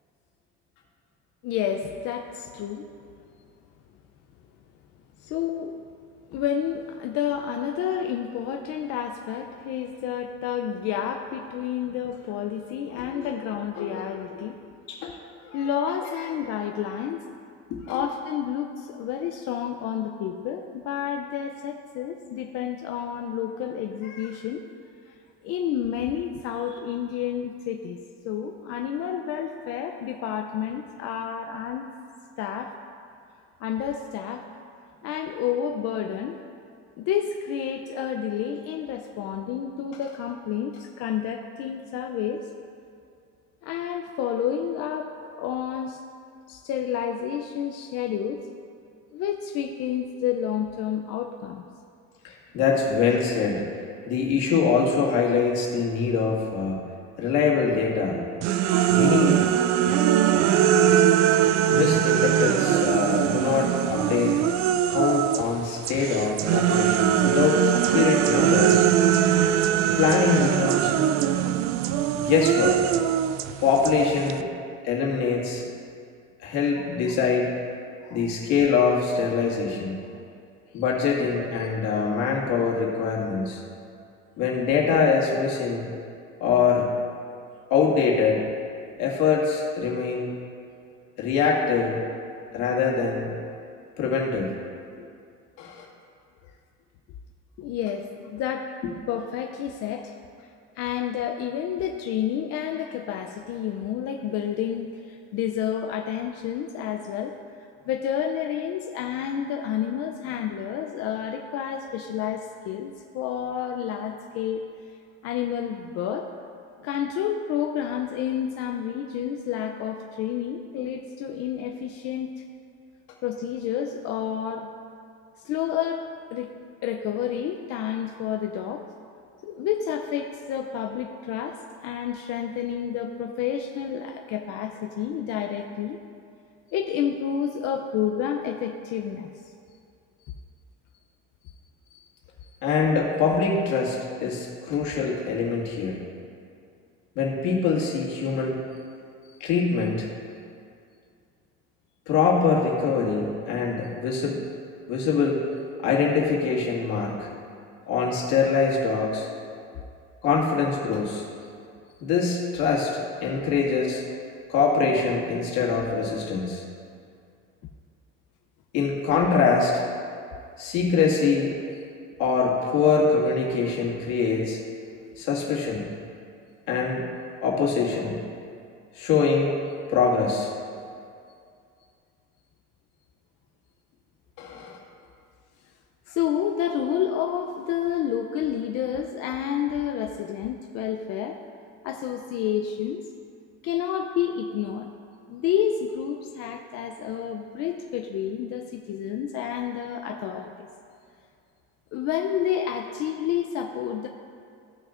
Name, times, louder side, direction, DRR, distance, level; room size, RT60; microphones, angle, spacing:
voice 1, 1.4-2.9 5.2-5.8 6.3-14.6 15.4-17.2 17.8-24.6 25.4-28.0 28.2-31.9 32.4-32.7 33.6-34.4 35.0-36.4 37.0-42.4 43.6-46.0 46.5-48.4 49.1-51.6 73.1-73.3 78.0-78.3 96.4-96.5 97.6-98.7 99.1-100.2 100.8-114.6 115.2-116.3 116.8-122.3 123.2-124.7 125.4-126.5 126.8-128.8 129.4-136.0 136.7-139.3 186.1-191.4 191.8-193.1 193.6-194.9 195.3-200.7 201.9-204.1, left 9 dB, 60° left, 3 dB, 0.5 m, -29 dB
voice 2, 52.2-53.6 54.1-56.8 57.2-58.2 58.9-59.4 61.7-64.4 64.9-68.9 70.0-70.9 72.1-72.9 73.6-74.5 74.8-75.6 76.4-77.5 78.1-80.0 80.7-83.6 84.4-85.9 86.4-86.9 87.7-88.4 89.0-90.3 91.2-92.0 92.5-93.3 94.0-94.5 95.6-95.8 142.6-146.0 147.2-148.6 149.4-150.1 152.1-154.4 154.9-155.4 155.8-157.3 157.9-159.3 160.2-161.2 162.0-164.0 164.5-166.6 168.7-169.8 170.6-171.5 172.2-174.6 175.2-175.9 176.7-177.0 177.4-178.2 178.9-179.5 179.9-180.5 184.4-184.7, left 5 dB, 85° left, -3 dB, 2.0 m, -24 dB
sound 1, 58.4-65.5 65.8-74.4, right 10 dB, 65° right, 0.4 m, -21 dB
15.0 x 6.2 x 2.5 m, 2.4 s
cardioid pair, 140°, 29 cm